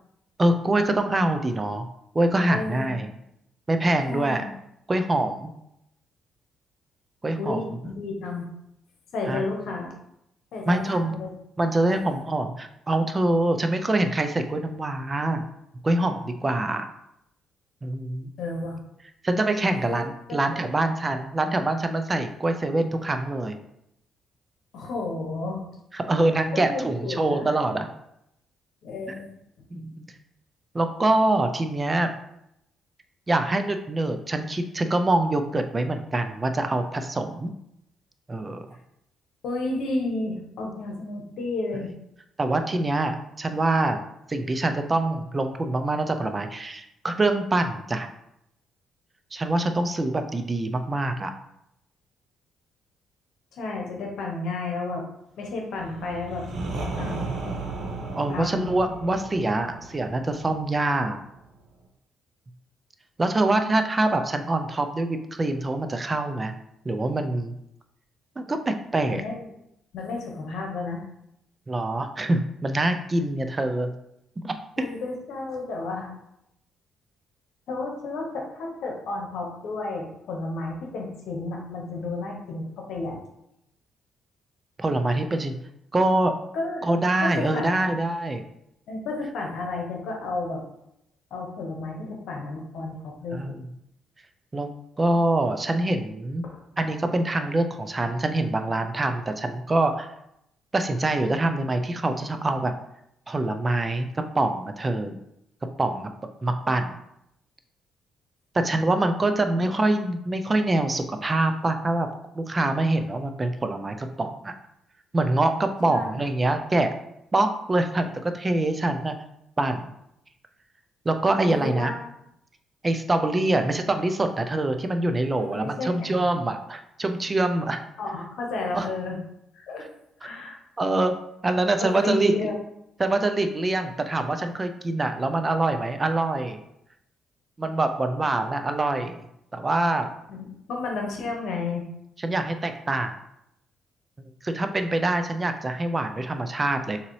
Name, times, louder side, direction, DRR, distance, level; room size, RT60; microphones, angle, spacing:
voice 1, 0.4-1.9 2.1-3.1 3.7-4.5 4.9-5.5 7.2-7.6 9.3-9.4 10.7-11.1 11.6-15.4 15.8-16.9 17.8-18.3 19.2-23.6 25.9-27.9 29.7-30.0 30.7-32.1 33.3-37.5 38.3-38.6 42.4-44.0 44.3-48.1 49.3-51.3 58.1-61.2 63.2-66.5 66.9-67.6 68.4-69.2 71.7-73.9 74.4-74.6 84.8-85.5 85.9-86.3 86.8-88.5 93.3-93.7 94.5-94.7 95.0-96.4 96.8-100.1 100.7-102.7 103.3-105.2 105.8-106.1 106.4-107.0 108.5-112.1 112.3-114.5 115.1-116.9 117.3-119.2 119.6-119.8 121.1-121.9 122.8-127.8 128.7-128.9 130.8-131.1 131.4-132.4 133.0-136.6 137.6-139.2 139.5-140.1 142.2-143.1 144.4-147.0, right 2 dB, 25° right, 7 dB, 0.4 m, -25 dB
voice 2, 2.5-3.0 4.1-4.5 7.4-8.4 9.1-9.9 10.5-11.3 11.8-12.0 18.4-18.8 19.7-20.0 20.3-20.4 24.7-25.6 26.5-27.5 28.8-29.3 39.4-41.9 53.5-55.0 55.4-56.4 57.0-57.2 58.3-58.7 69.1-69.4 69.9-71.0 74.8-76.1 77.7-83.2 86.5-86.9 87.2-87.8 88.9-90.6 91.3-93.6 109.3-109.4 115.8-116.2 121.5-122.1 123.6-123.7 125.4-126.3 128.0-129.2 129.5-129.8 130.2-130.6 131.8-132.5 140.3-141.8, left 3 dB, 75° left, 0 dB, 0.9 m, -32 dB
sound 1, 55.7-61.5, right 2 dB, 65° right, 0.9 m, -35 dB
3.8 x 2.7 x 3.1 m, 0.80 s
cardioid pair, 90°, 0 cm